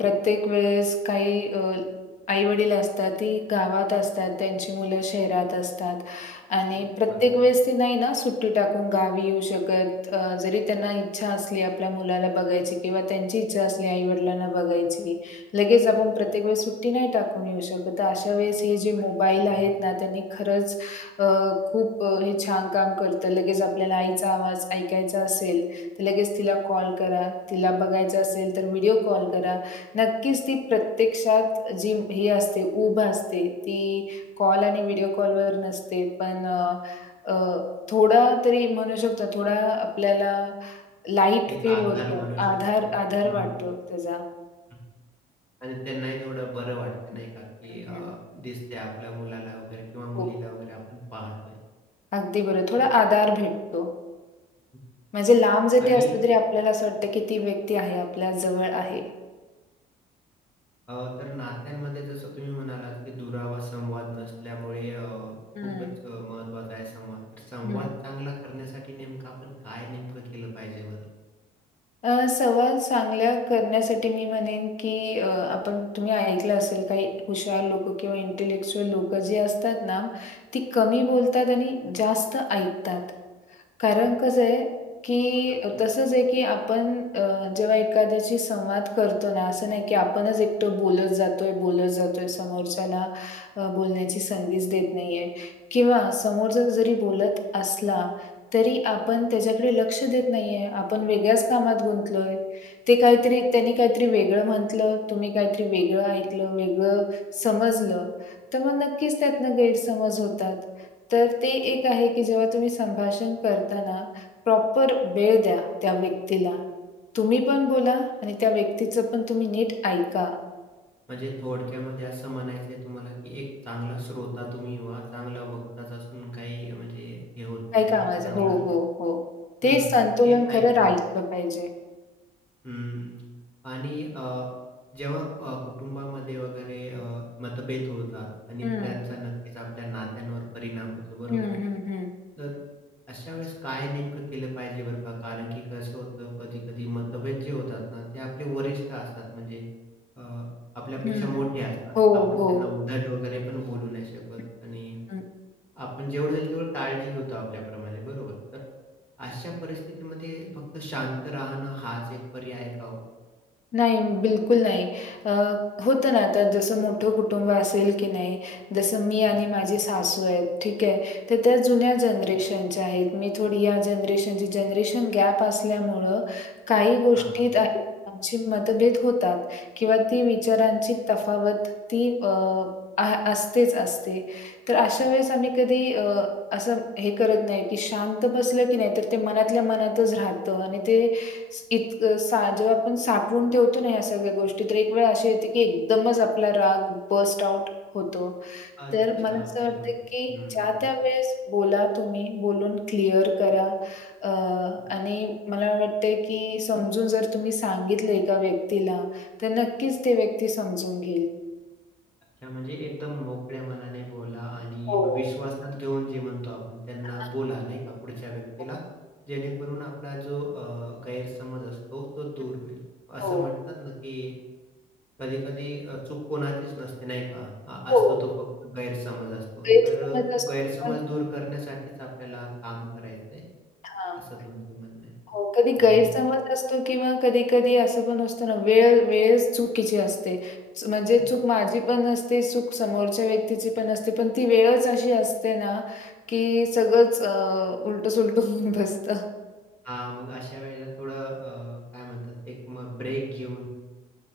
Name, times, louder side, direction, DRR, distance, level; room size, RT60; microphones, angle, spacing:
voice 1, 0.0-1.9 2.3-44.3 47.7-48.1 50.1-50.3 52.1-53.9 55.1-59.1 65.6-66.0 67.6-67.9 72.0-83.0 83.8-84.7 85.0-110.6 111.1-116.6 117.1-120.4 127.7-129.2 129.6-131.7 138.6-139.0 141.3-142.1 151.0-151.3 152.0-152.6 155.1-155.2 163.7-177.7 178.1-181.6 181.9-182.7 183.0-197.6 197.9-211.3 214.9-215.2 217.2-217.3 223.2-223.5 227.9-228.1 229.6-229.8 230.1-230.4 230.8-230.9 233.8-234.2 235.3-249.3, left 3 dB, 45° left, 6 dB, 0.5 m, -23 dB
voice 2, 41.5-42.5 42.8-42.9 43.2-43.5 44.7-44.8 45.6-51.6 52.9-53.0 55.8-56.2 60.9-65.4 65.6-71.0 85.3-85.6 121.1-128.6 129.6-129.9 130.2-130.9 132.6-133.2 133.6-134.5 134.9-141.5 142.4-142.5 143.1-149.6 150.2-150.4 150.7-155.0 155.8-158.6 159.2-163.0 177.1-177.5 198.8-199.0 199.3-199.9 200.3-200.8 212.4-218.8 219.3-222.8 223.1-224.4 225.2-228.3 228.6-233.4 234.2-235.1 235.8-236.0 249.8-253.7, equal, 10° left, -3 dB, 1.2 m, -34 dB
7.1 x 2.8 x 2.6 m, 1.2 s
cardioid pair, 110°, 17 cm